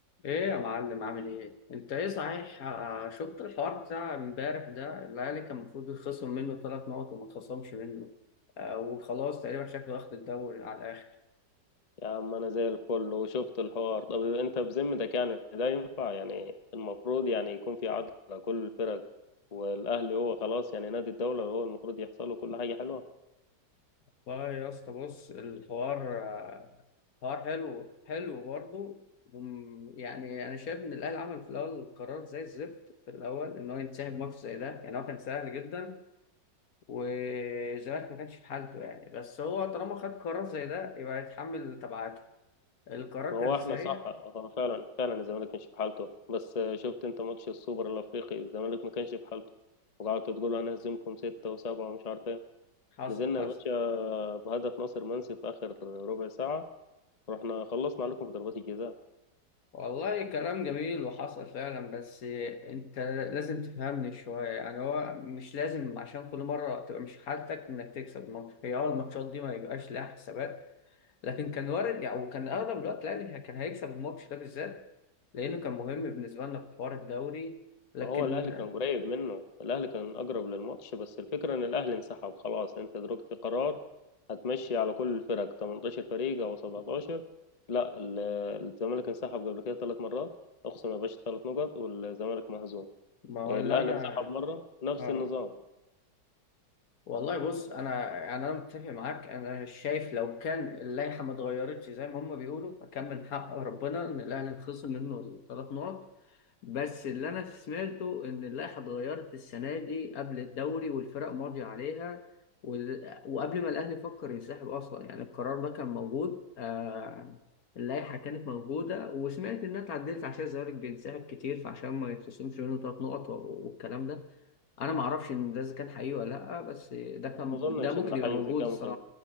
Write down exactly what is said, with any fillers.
ايه يا معلم، عامل ايه؟ انت ايه صحيح؟ آه، شفت الحوار بتاع امبارح ده؟ الاهلي كان المفروض يتخصم منه ثلاث نقط وما اتخصمش منه. آه، وخلاص تقريبا شكله واخد الدوري على الاخر. يا عم انا زي الفل وشفت الحوار. طب انت بذمتك يعني ده ينفع؟ يعني المفروض يعني يكون في عدل على كل الفرق، والاهلي هو خلاص يعني نادي الدولة، هو المفروض يحصل له كل حاجة حلوة. والله يا اسطى، بص الحوار آه، حوار حلو حلو برضه. وم- يعني انا شايف ان الاهلي عمل في الاول قرار زي الزفت في الاول ان هو ينسحب ماتش زي ده، يعني هو كان سهل جدا والزمالك ما كانش في حالته يعني. بس هو طالما خد قرار زي ده يبقى يتحمل تبعاته. ما القرار كان هو احنا صح، ازاي؟ هو فعلا فعلا الزمالك مش في حالته، بس شفت انت ماتش السوبر الافريقي الزمالك ما كانش في حالته، وقعدتوا تقولوا انا هزمكم ستة وسبعة ومش عارف ايه. حصل نزلنا يا حصل. باشا بهدف ناصر منسي في اخر ربع ساعة، رحنا خلصنا عليكم في ضربات الجزاء. والله كلام جميل وحصل فعلا، بس انت لازم تفهمني شوية. يعني هو مش لازم عشان كل مرة تبقى مش حالتك انك تكسب الماتش. هي اه الماتشات دي ما يبقاش لها حسابات، لكن كان وارد يعني. وكان اغلب الوقت الاهلي كان هيكسب الماتش ده بالذات، لانه كان مهم بالنسبة لنا في حوار الدوري. ما هو لكن الاهلي كان قريب منه، الاهلي كان اقرب للماتش، بس الفكره ان الاهلي انسحب خلاص. انت دلوقتي قرار هتمشي على كل الفرق تمنتاشر فريق او سبعتاشر. لا ال- الزمالك انسحب قبل كده ثلاث مرات، اقسم يا باشا ثلاث نقط والزمالك مهزوم. ما هو اللي الاهلي انسحب انا مره نفس اه النظام. والله بص، انا يعني انا متفق معاك. انا شايف لو كان اللائحه ما اتغيرتش زي ما هم بيقولوا، فكان من حق ربنا ان الاهلي يتخصم منه ثلاث نقط. بس اللي انا سمعته ان اللائحه اتغيرت السنه دي قبل الدوري والفرق ماضيه عليها، وال- وقبل ما الاهلي يفكر ينسحب اصلا. يعني القرار ده كان موجود، آه اللائحه كانت موجوده، وسمعت انها اتعدلت عشان الزمالك بينسحب كتير، فعشان ما يتخصمش منه ثلاث نقط والكلام ده. انا ما اعرفش ان ده اذا كان حقيقي ولا لا، بس ده ما كان ده اظنش ان ده ممكن يبقى حقيقي موجود كام. الصراحه.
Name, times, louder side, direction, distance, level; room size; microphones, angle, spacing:
voice 1, 0.2-8.1 8.6-11.1 24.3-26.7 27.2-29.0 29.3-32.8 33.1-36.0 36.9-42.3 42.9-44.0 53.0-53.5 59.7-70.6 71.2-74.8 75.3-77.6 77.9-78.7 93.2-94.2 95.0-95.3 97.1-106.1 106.6-112.2 112.6-117.4 117.7-124.3 124.8-129.0, left 6 dB, 60° left, 1.3 m, -36 dB
voice 2, 12.0-19.0 19.5-23.0 43.3-49.4 50.0-52.4 53.1-56.6 57.3-58.9 78.0-83.8 84.3-87.2 87.7-90.3 90.6-92.9 93.5-95.5 127.5-128.9, left 4 dB, 35° left, 0.6 m, -34 dB
14.0 x 12.0 x 7.3 m
omnidirectional pair, 1.9 m